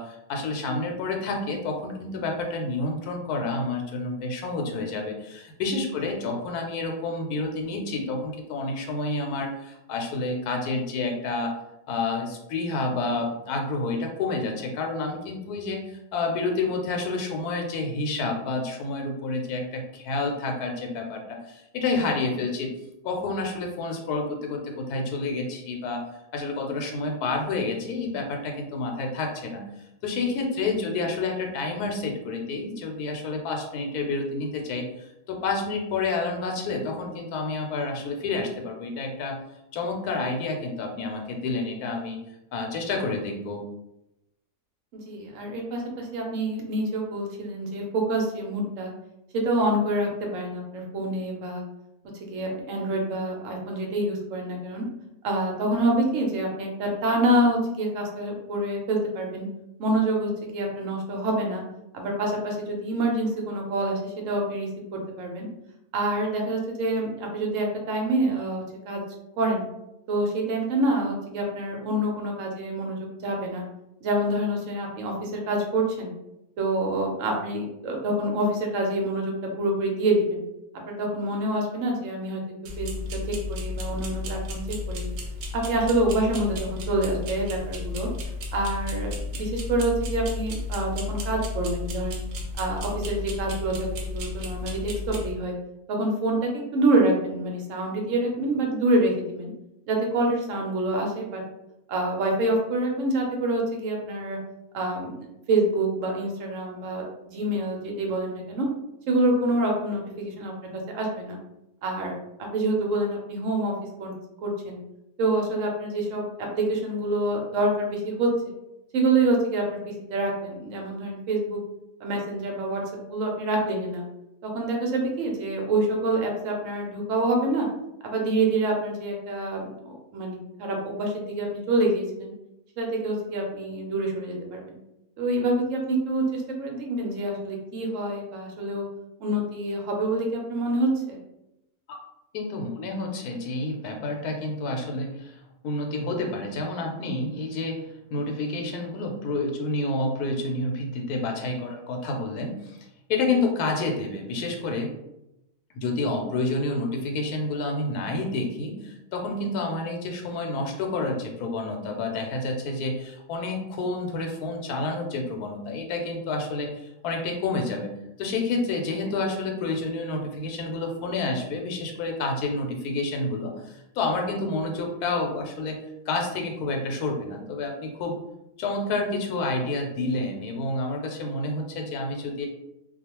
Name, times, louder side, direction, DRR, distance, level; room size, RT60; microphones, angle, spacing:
voice 1, 0.0-11.5 11.9-22.7 23.0-26.1 26.3-29.6 30.0-39.4 39.7-42.2 42.5-43.7 141.9-142.0 142.3-145.4 145.6-152.8 153.1-155.0 155.7-167.9 168.2-178.2 178.6-182.5, left 3 dB, 80° left, 2 dB, 1.1 m, -29 dB
voice 2, 44.9-48.9 49.3-51.6 52.2-54.9 55.2-59.5 59.8-61.6 61.9-65.5 65.9-69.0 69.4-69.6 70.1-73.0 73.2-73.6 74.0-76.1 76.6-80.4 80.9-82.4 82.8-83.0 83.5-84.6 84.9-85.1 85.5-88.1 88.5-89.1 89.3-92.2 92.6-95.5 95.9-99.5 99.9-101.4 101.9-104.4 104.7-105.2 105.5-108.7 109.1-111.4 111.8-112.1 112.4-113.7 114.0-114.1 114.4-114.8 115.2-118.3 118.9-119.8 120.1-121.6 122.0-124.0 124.4-127.7 128.0-132.3 132.8-134.8 135.2-138.8 139.2-141.2, right 1 dB, 65° right, 0 dB, 0.9 m, -26 dB
sound 1, 82.7-95.3, left 3 dB, 85° right, 1.1 m, -33 dB
2.4 x 2.3 x 2.9 m, 0.87 s
omnidirectional pair, 1.6 m